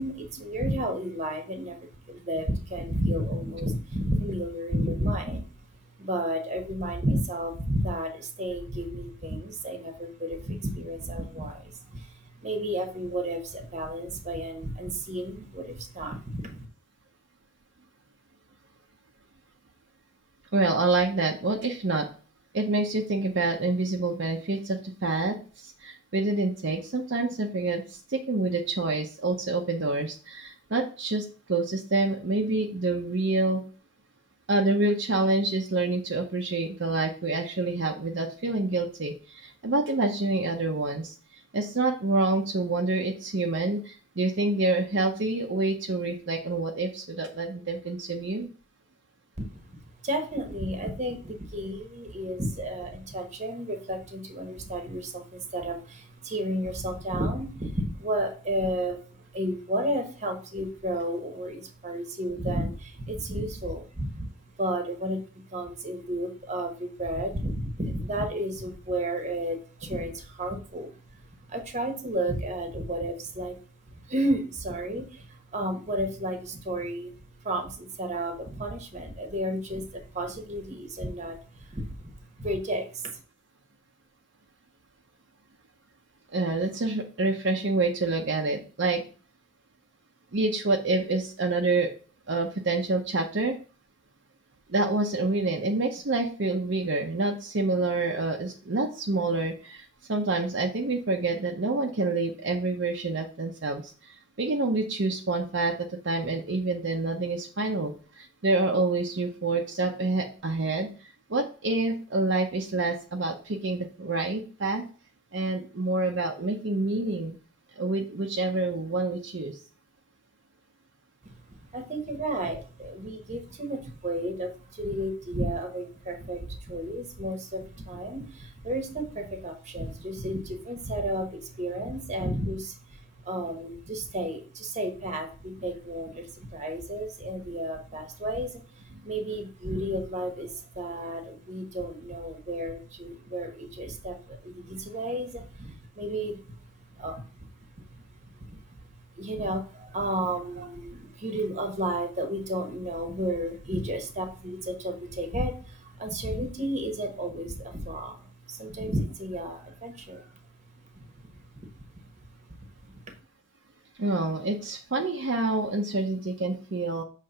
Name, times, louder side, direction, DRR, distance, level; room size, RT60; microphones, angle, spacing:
voice 1, 0.0-1.8 2.1-5.4 6.0-16.7 49.4-64.3 64.6-70.9 71.5-73.6 74.1-77.1 77.4-83.2 121.2-146.6 146.9-147.5 147.8-148.0 148.4-160.3 160.9-161.7 162.6-163.0, right 1 dB, 35° right, 6 dB, 1.1 m, -32 dB
voice 2, 20.5-22.1 22.5-33.6 34.5-41.2 41.5-48.5 86.3-89.0 90.3-91.9 92.3-93.6 94.7-110.9 111.3-114.8 115.3-117.4 117.8-119.6 150.6-150.7 164.0-167.0, right 2 dB, 60° right, 2 dB, 0.7 m, -27 dB
6.6 x 3.3 x 5.6 m, 0.38 s
head